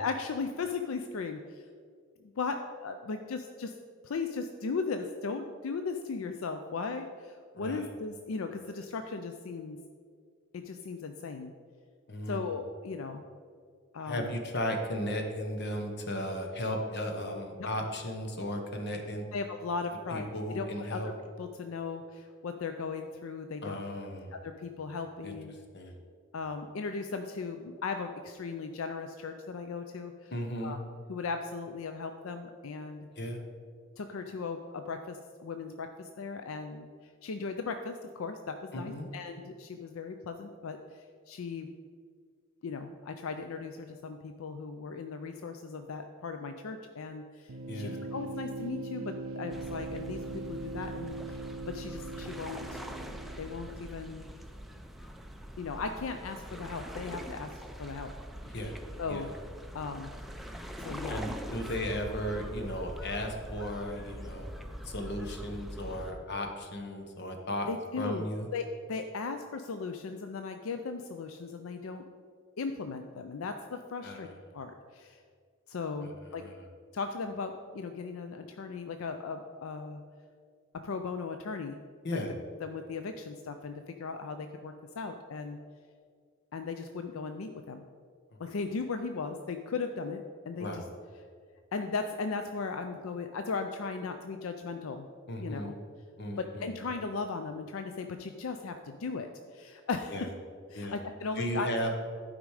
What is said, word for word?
actually physically scream, "What? Uh, like, just just please just do this. Don't do this to yourself. Why? What is Right. this?" You know, because the destruction just seems it just seems insane. Mhm. So, you know, Have you um, tried connecting them to help, uh, um, yep, options or connecting they have a lot of to pride. people They who don't can want other help? people to know what they're going through. They don't see Um, other people helping. interesting. Um, introduce them to I have an extremely generous church that I go to, um, Mhm. who would absolutely have helped them, and Yeah. took her to a a breakfast women's breakfast there, and she enjoyed the breakfast, of course, that was nice, Mhm. and she was very pleasant, but she you know, I tried to introduce her to some people who were in the resources of that part of my church, and she was like, Yeah. "Oh, it's nice to meet you," but I was like, "And these are people who do that," and but she just she won't they won't even you know, I can't ask for the help, they have to ask for the help. Yeah. Yeah. So, um, so yeah. And do they ever, you know, ask for, you know, solutions or options or They thoughts from do. They you? they ask for solutions, and then I give them solutions, and they don't implement them, and that's the frustrating Uh, part. So, right, like, right. talk to them about, you know, getting an attorney, like a a a a pro bono attorney that could help Yeah. them with the eviction stuff and to figure out how they could work this out, and and they just wouldn't go and meet with him. Like, they knew where he was, they could have done it, and they just Wow. and that's and that's where I'm going that's where I'm trying not to be judgmental, you know? Mhm. But and Mhm. trying to love on them and trying to say, "But you just have to do it." Yeah. Yeah. Like, I can Do only you I have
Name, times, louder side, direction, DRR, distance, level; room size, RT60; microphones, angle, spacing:
voice 1, 0.0-1.6 2.4-3.7 4.0-9.8 10.5-11.5 12.3-13.2 13.9-14.3 17.6-17.7 19.3-21.1 21.4-23.8 24.4-25.5 26.3-30.3 30.6-30.8 31.1-33.1 34.0-41.7 42.6-52.8 53.4-54.3 55.6-58.1 59.0-59.3 59.7-60.1 60.8-61.2 67.7-72.0 72.6-74.3 74.5-75.2 75.7-76.4 76.9-80.0 80.8-81.8 82.6-85.6 86.5-87.9 88.4-90.8 91.7-95.1 95.4-95.7 96.4-100.3 100.7-101.7, left 4 dB, 85° left, 7 dB, 0.5 m, -37 dB
voice 2, 7.5-7.9 12.1-12.5 14.0-19.3 20.1-21.1 23.6-24.3 25.2-25.4 25.7-25.9 30.3-30.8 33.2-33.4 38.7-39.1 47.7-48.0 58.5-58.7 59.1-59.3 61.1-64.5 64.8-67.7 68.0-68.5 74.0-74.3 76.3-76.6 82.0-82.3 90.6-90.8 95.3-95.7 96.2-96.8 100.1-100.3 100.7-101.0 101.4-101.9, equal, 55° left, 4 dB, 1.2 m, -35 dB
sound 1, 47.5-54.1, right 2 dB, 75° right, 0.5 m, -40 dB
sound 2, 49.5-66.1, equal, ahead, 0.5 m, -43 dB
11.5 x 5.1 x 4.8 m, 2.1 s
head